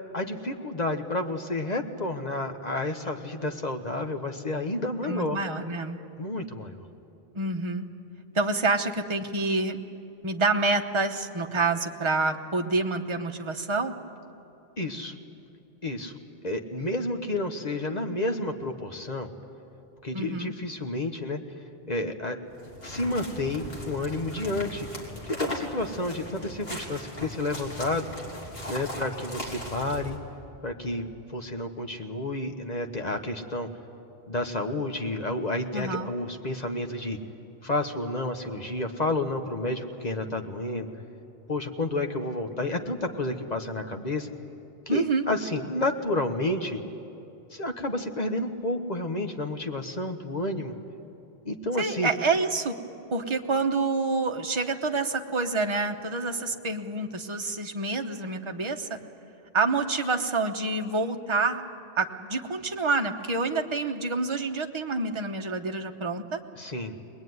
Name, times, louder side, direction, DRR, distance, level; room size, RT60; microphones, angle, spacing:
voice 1, 0.1-5.4 6.2-6.8 14.8-15.2 15.8-16.1 16.4-19.3 20.0-21.4 21.9-22.4 22.8-24.9 25.3-28.1 28.7-30.2 30.6-33.7 34.3-37.2 37.6-40.9 41.5-44.3 44.9-46.8 47.5-50.7 51.4-52.1 66.6-66.9, left 2 dB, 40° left, 5 dB, 1.3 m, -30 dB
voice 2, 5.0-6.0 7.3-7.8 8.3-9.8 10.2-13.9 20.1-20.5 35.7-36.1 44.9-45.2 51.8-52.8 53.1-59.0 59.5-61.6 62.0-66.4, right 3 dB, 30° right, 4 dB, 1.1 m, -27 dB
sound 1, 22.5-30.2, equal, 75° left, 3.4 m, -38 dB
22.0 x 20.5 x 9.5 m, 2.8 s
omnidirectional pair, 1.0 m